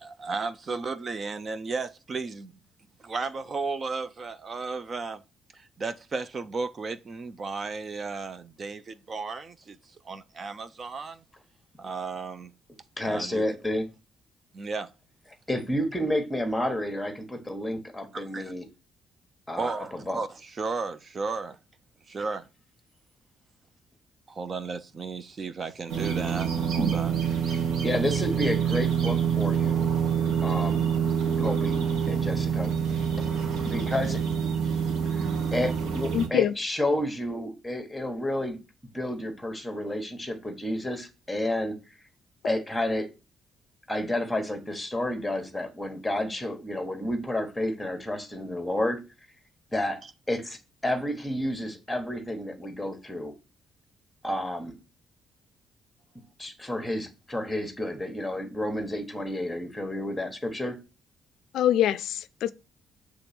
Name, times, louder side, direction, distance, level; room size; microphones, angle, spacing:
voice 1, 0.0-2.5 3.0-5.2 5.5-11.2 11.8-12.5 13.0-13.4 14.5-14.9 18.1-18.5 19.6-21.5 22.1-22.5 24.3-27.2, right 4 dB, 35° right, 0.4 m, -34 dB
voice 2, 13.0-13.9 15.5-18.6 19.5-20.2 27.8-29.9 30.4-30.8 31.4-31.8 32.1-32.7 33.6-34.2 35.2-35.3 35.5-38.6 38.9-42.0 42.4-43.1 43.9-49.0 49.7-50.0 50.3-53.3 54.2-54.8 56.4-60.8, left 1 dB, 5° left, 1.2 m, -30 dB
sound 1, 25.9-36.3, right 7 dB, 90° right, 1.8 m, -26 dB
voice 3, 36.1-36.5 61.5-62.5, left 11 dB, 80° left, 0.3 m, -24 dB
6.9 x 3.5 x 5.9 m
cardioid pair, 135°, 0 cm